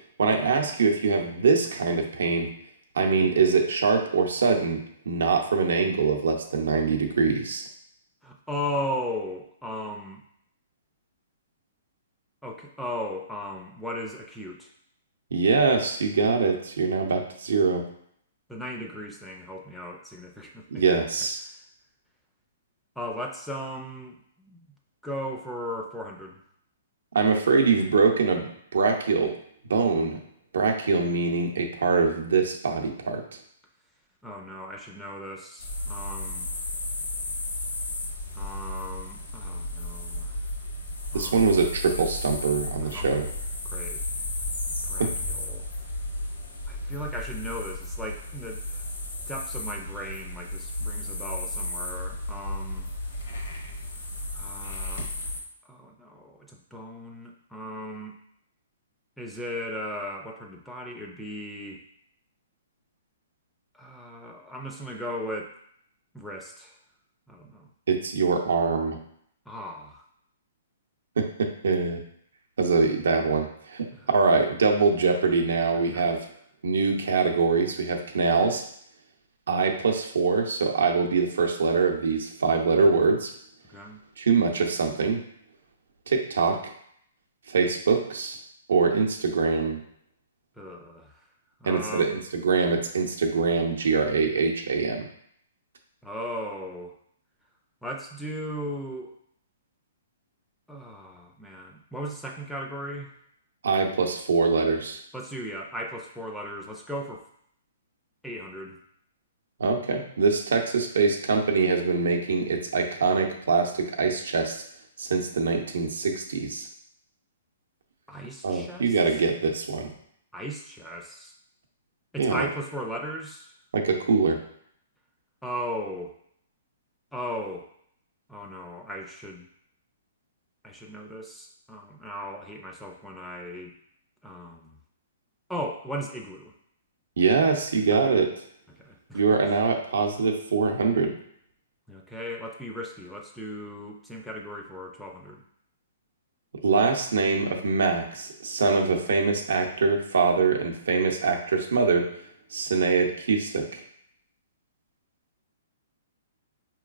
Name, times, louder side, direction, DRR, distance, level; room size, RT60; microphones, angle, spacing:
voice 1, 0.2-2.5 3.0-4.8 5.1-7.7 15.3-17.8 20.7-21.4 27.1-29.3 29.7-30.2 30.5-33.2 41.1-43.2 45.0-45.1 67.9-69.0 71.2-72.0 72.6-76.2 76.6-78.6 79.5-83.3 84.2-85.2 86.1-86.6 87.5-88.4 88.7-89.8 91.7-95.0 103.6-105.0 109.6-114.6 115.0-116.7 118.4-119.9 122.2-122.5 123.7-124.4 137.2-138.3 139.1-141.1 146.6-152.1 152.5-153.8, right 4 dB, 85° right, 3 dB, 0.6 m, -23 dB
voice 2, 8.2-10.2 12.4-14.7 18.5-20.8 21.4-21.6 23.0-24.7 25.0-26.4 34.2-36.5 38.3-40.3 41.1-41.5 42.8-43.1 43.7-44.0 44.8-45.7 46.7-48.8 49.3-52.9 54.3-55.1 55.7-58.2 59.2-61.8 63.7-65.5 66.1-66.8 67.3-67.7 69.5-70.0 73.9-74.1 75.7-76.2 83.7-84.0 90.6-91.3 91.6-92.2 96.0-96.9 97.8-99.1 100.7-103.1 105.1-107.3 108.2-108.8 118.1-119.0 120.3-121.3 122.1-123.5 125.4-126.1 127.1-127.7 128.3-129.5 130.6-133.7 134.2-134.8 135.5-136.5 137.9-138.2 138.8-139.2 141.9-145.4, equal, ahead, 0 dB, 0.4 m, -37 dB
sound 1, 35.6-55.4, left 1 dB, 75° left, 1.1 m, -33 dB
4.6 x 3.0 x 2.4 m, 0.68 s
hypercardioid pair, 160°, 0 cm